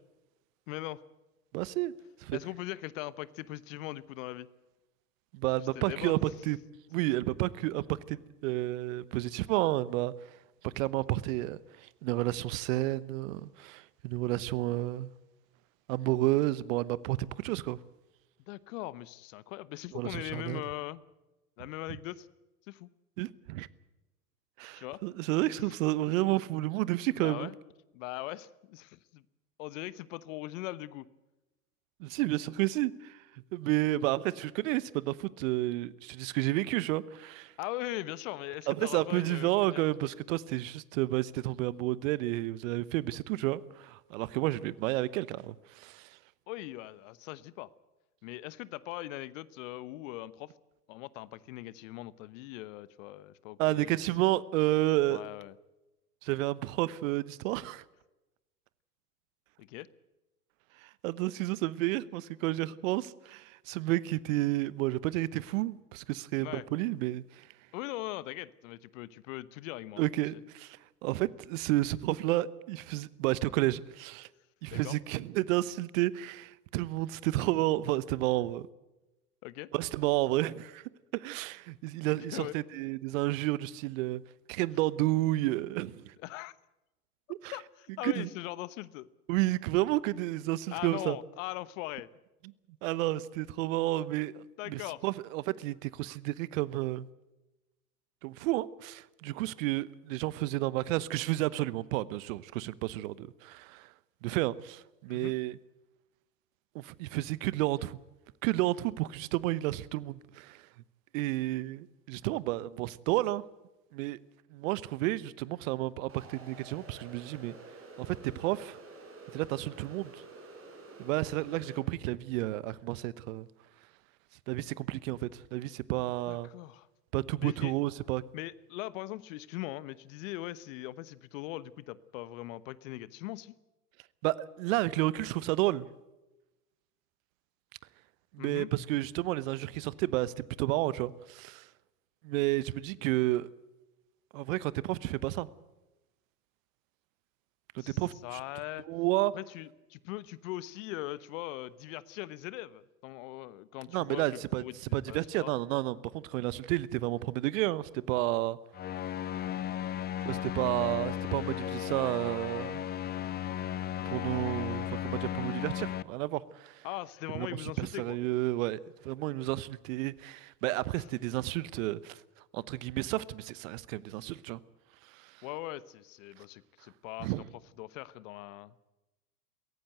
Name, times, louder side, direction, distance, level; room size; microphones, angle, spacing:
voice 1, 0.7-1.0 2.3-4.5 5.4-6.1 18.5-21.0 21.6-22.3 22.7-22.9 24.8-25.0 27.1-27.6 27.9-29.2 29.6-31.0 37.6-39.9 46.5-47.7 48.2-50.5 50.9-53.9 55.1-55.5 59.6-59.9 66.4-66.6 67.7-70.0 74.7-75.0 79.4-79.7 82.3-82.6 86.2-86.5 87.5-89.1 90.7-92.1 94.6-95.1 105.1-105.4 126.3-126.9 127.4-127.7 128.3-133.5 138.4-138.7 147.8-148.8 149.3-155.5 166.8-168.2 171.0-171.1 175.4-177.5 177.8-178.7, left 17 dB, 55° left, 1.1 m, -40 dB
voice 2, 1.5-1.9 2.2-2.4 5.3-6.6 6.9-10.1 10.6-15.1 15.9-17.8 19.9-20.6 23.2-23.7 24.6-27.5 32.0-33.2 33.5-37.5 38.7-46.1 53.6-55.2 56.2-57.8 61.0-67.4 70.0-74.3 74.6-78.7 79.7-80.8 81.1-84.2 84.5-86.0 87.3-87.5 88.0-88.3 89.3-91.2 92.8-97.1 98.2-103.9 104.2-105.6 106.7-108.0 108.4-110.6 111.1-113.4 113.9-114.2 114.5-117.5 118.0-118.8 119.3-120.2 121.0-123.5 124.5-126.5 127.1-128.2 134.2-135.9 138.3-141.7 142.2-143.5 144.3-145.5 147.7-148.1 148.9-149.3 153.9-154.6 154.9-158.6 160.2-162.9 164.1-166.8 167.3-172.2 172.5-174.6 177.2-177.4, right 17 dB, 55° right, 1.0 m, -31 dB
sound 1, 116.1-121.8, right 2 dB, 30° right, 6.5 m, -50 dB
sound 2, 158.7-166.0, left 11 dB, 20° left, 0.7 m, -35 dB
23.0 x 17.0 x 7.9 m
hypercardioid pair, 90°, 46 cm